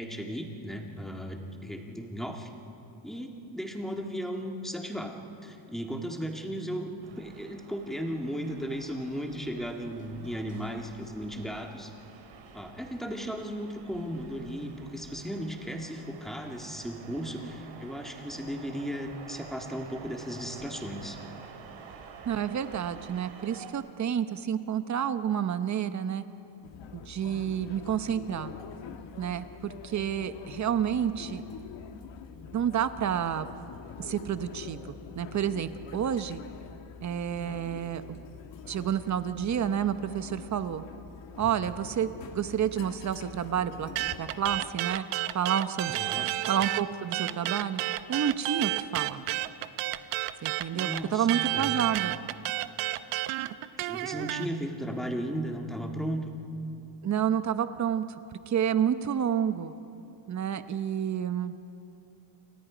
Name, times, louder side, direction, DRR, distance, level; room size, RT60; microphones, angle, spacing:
voice 1, 0.0-2.5 3.0-5.1 5.4-11.9 12.5-21.2 41.8-42.0 45.9-46.3 50.7-51.3 51.5-51.8 53.8-56.3, equal, ahead, 2 dB, 1.9 m, -36 dB
sound 1, 7.0-23.7, right 5 dB, 60° right, 3.6 m, -49 dB
voice 2, 22.3-26.2 26.9-28.5 29.2-31.4 32.5-33.5 34.0-34.8 35.1-36.4 37.0-38.2 38.7-40.8 41.4-43.9 44.2-45.0 45.3-46.0 46.5-47.8 48.1-49.3 50.4-52.1 57.0-58.0 58.5-59.7 60.3-61.5, right 9 dB, 35° right, 11 dB, 0.9 m, -29 dB
sound 2, 26.6-44.7, left 6 dB, 60° left, 1.6 m, -45 dB
sound 3, 44.0-46.8 47.1-54.5, right 16 dB, 85° right, 0.9 m, -31 dB
29.0 x 23.5 x 5.1 m, 2.8 s
cardioid pair, 145°, 50 cm